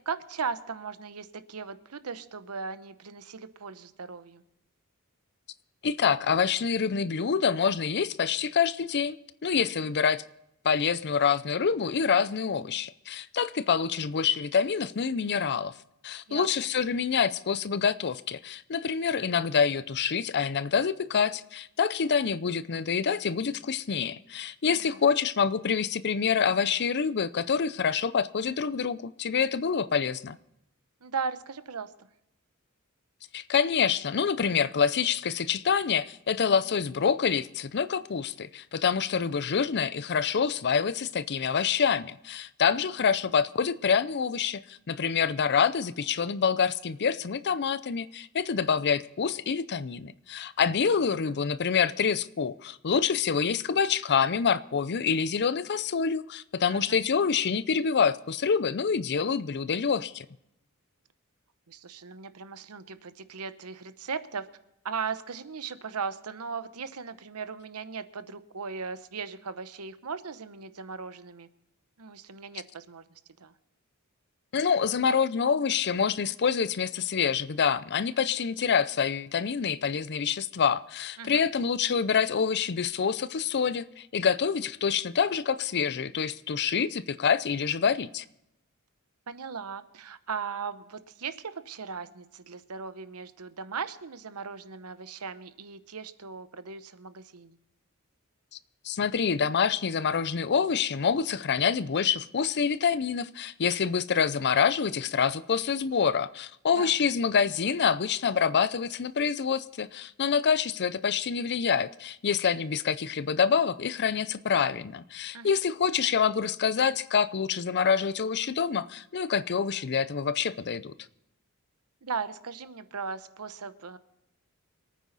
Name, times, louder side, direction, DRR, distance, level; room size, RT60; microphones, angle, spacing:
voice 1, 0.1-4.4 16.3-16.5 24.7-25.0 31.0-32.1 42.7-42.9 56.7-57.0 61.7-64.5 64.8-71.5 72.0-73.5 81.2-81.4 89.3-97.6 106.8-106.9 115.3-115.6 122.0-124.0, right 5 dB, 90° right, 12 dB, 0.9 m, -37 dB
voice 2, 5.8-9.2 9.4-10.2 10.6-15.7 16.0-30.4 33.3-60.3 74.5-88.2 98.8-120.9, left 6 dB, 50° left, 16 dB, 0.5 m, -26 dB
26.0 x 9.3 x 4.1 m, 0.84 s
head